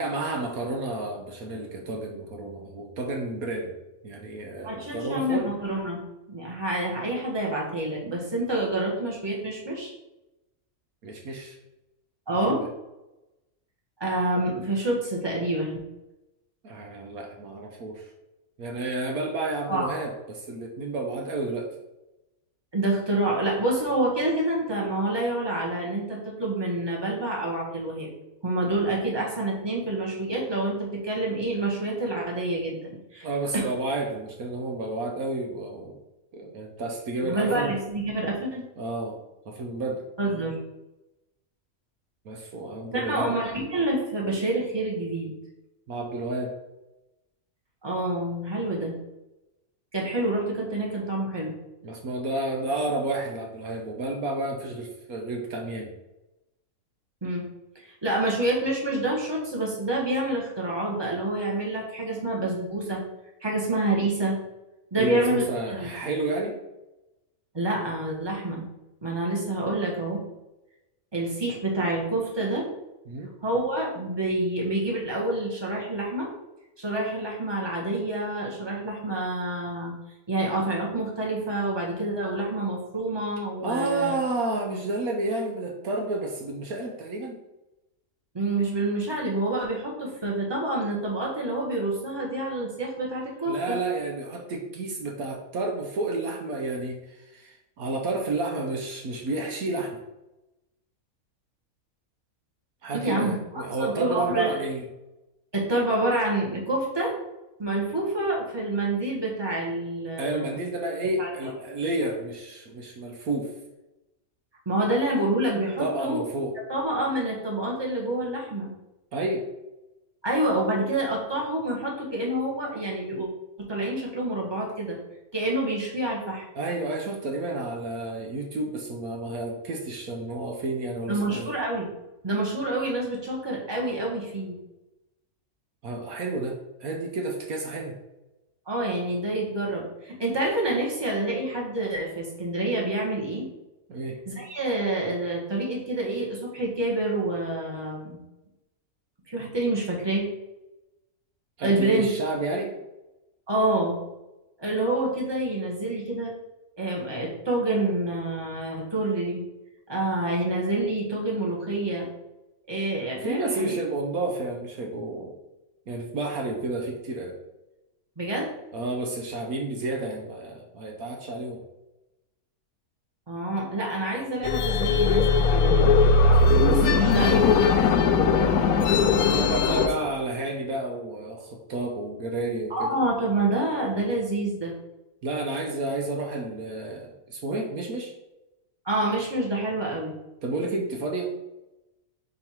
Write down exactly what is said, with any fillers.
معاها مكرونه بشاميل كده، طاجن مكرونه او طاجن برام يعني، آه، عشان مكرونه اعمل فرن. مكرونه يعني، ه- اي حد هيبعتها لك. بس انت جربت مشويات مشمش؟ مش مش دي فين اه. ده؟ أم، في شوتس تقريبا. آه لا ما اعرفوش يعني، يا بل بقى يا عبد اه. الوهاب، بس الاتنين بقوا بعاد قوي دلوقتي. ده اختراع. لا بص، هو كده كده انت ما هو لا يعلى على ان انت تطلب من بلبع او عبد الوهاب. هما دول اكيد احسن اتنين في المشويات، لو انت بتتكلم ايه المشويات العادية جدا. اه بس بقوا بعاد، المشكله ان هم بقوا بعاد قوي، بقوا يعني بتاع سيدي جابر بلبع اللي قفل. في سيدي جابر قفل. اه قفل من بدري. بتهزر. بس وعبد استنى، الوهاب. امال مين اللي في بشير الخير الجديد؟ مع عبد الوهاب. اه حلو ده. كان حلو، رحت اكلت هناك كان طعمه حلو. بس ما هو ده ده اقرب واحد لعبد الوهاب، وبلبع بقى مفيش غير غير بتاع ميامي. مم. لا مشويات مش مش ده شوتس، بس ده بيعمل اختراعات بقى، اللي هو يعمل لك حاجة اسمها بسبوسة، حاجة اسمها هريسة. ده ايه بيعمل بسبوسه ال- حلو يعني؟ لا اللحمة. ما انا لسه هقول لك اهو. السيخ بتاع الكفتة ده، مم. هو بي... بيجيب الأول شرايح اللحمة، شرايح اللحمة العادية، شرايح لحمة يعني قطعات مختلفة، وبعد كده ولحمة مفرومة اه مش ده اللي بيعمل من الطرب بس بالمشقلب تقريبا؟ ومش بالمشقلب. هو بقى بيحطه في في طبقة من الطبقات اللي هو بيرصها دي على السياخ بتاعة لا الكفتة. لا يعني بيحط الكيس بتاع الطرب فوق اللحمه يعني، على طرف اللحمه، مش مش بيحشي لحمه، حاجه ايه يا كده عم، يعني. هو اقصد الطرب ده عباره عن هو ايه؟ الطرب عبارة عن كفتة ملفوفة في المنديل بتاع ال ايوه المنديل ده بقى بتاع ايه، الطبق. لير مش مش ملفوف. ما هو ده اللي انا بقوله لك، طبقه من بيحطوا فوق. طبقة من الطبقات اللي جوه اللحمة. ايوه. ايوه، وبعد كده يقطعهم ويحطوا كأنه هو يعني بيبقوا طالعين شكلهم مربعات كده، كأنه بيشويه على الفحم. ايوه ايوه شفت تقريبا على يوتيوب، بس ما ما ركزتش ان هو فين يعني ولا ده اسمه مشهور ايه. قوي. ده مشهور قوي، الناس بتشكر قوي قوي فيه. آه حلو ده، هدي كده افتكاسه حلو. اه يعني ده يتجرب. انت عارف انا نفسي الاقي حد في اسكندرية بيعمل ايه، ايه. زي آه، طريقة كده ايه صبحي كابر، وفي واحد تاني مش فاكراه. اكل البرنس. الشعب يعني. اه. اللي هو كده ينزل لي كده آم، آه، طاجن آه، تورلي، آه ينزل لي طاجن ملوخية، آه، في فاهم بس مش حاجات. هيبقوا نضاف يعني، مش هيبقوا يعني، في بحري وكده في كتير قوي. بجد. اه بس شعبيين بزياده يعني، ما, ما يتعادش عليهم. اه لا، انا عايزة بقى زي الناس دي كده، بس مش لاقية. يبقى تلاقي بقى على هاني بقى وخطاب وجراي وكده. اه طب ما ده ده لذيذ ده. لا انا عايز عايز اروح ال اسمه ايه، مش مش. اه مش مش ده حلو قوي. طب بقول لك إيه، انت فاضيه؟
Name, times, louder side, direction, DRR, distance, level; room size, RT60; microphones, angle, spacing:
voice 1, 0.0-3.7 4.0-5.5 11.0-11.6 12.5-12.7 16.6-18.1 18.6-21.7 33.2-36.0 36.3-37.7 38.8-39.2 39.4-40.0 42.2-43.4 45.9-46.5 51.8-55.9 64.9-66.6 73.1-73.4 83.6-87.4 93.5-100.0 102.8-104.8 110.2-113.5 115.8-116.6 119.1-119.5 126.5-131.5 135.8-137.9 143.9-144.2 151.6-152.7 163.2-165.3 165.9-167.4 168.7-171.6 179.0-182.9 185.2-188.1 190.4-191.3, right 2 dB, 75° right, 1 dB, 1.4 m, -31 dB
voice 2, 4.6-6.0 6.3-9.9 12.3-12.6 14.0-15.8 19.7-19.9 22.7-28.1 28.4-33.3 33.5-33.7 37.2-38.6 40.2-40.6 42.9-45.3 47.8-49.0 49.9-51.5 57.2-57.4 57.7-63.0 63.4-64.4 64.9-65.9 67.5-68.6 69.0-70.2 71.1-72.7 73.4-76.3 76.8-79.9 80.3-84.1 88.3-93.8 102.9-103.3 103.8-104.5 105.5-107.1 107.6-110.5 111.0-111.5 114.6-116.2 116.7-118.7 120.2-123.3 123.6-125.0 125.3-126.4 131.1-131.9 132.2-134.6 138.7-143.4 144.3-148.2 149.3-150.3 151.6-152.1 153.5-154.0 154.6-156.3 156.8-159.4 159.9-162.1 162.7-163.7 168.2-168.5 173.3-175.9 176.6-177.5 182.7-184.7 188.8-190.1, right 2 dB, 15° right, -3 dB, 1.6 m, -27 dB
sound 1, 174.4-179.9, left 4 dB, 75° left, 1.1 m, -19 dB
5.4 x 4.8 x 4.6 m, 0.96 s
omnidirectional pair, 1.6 m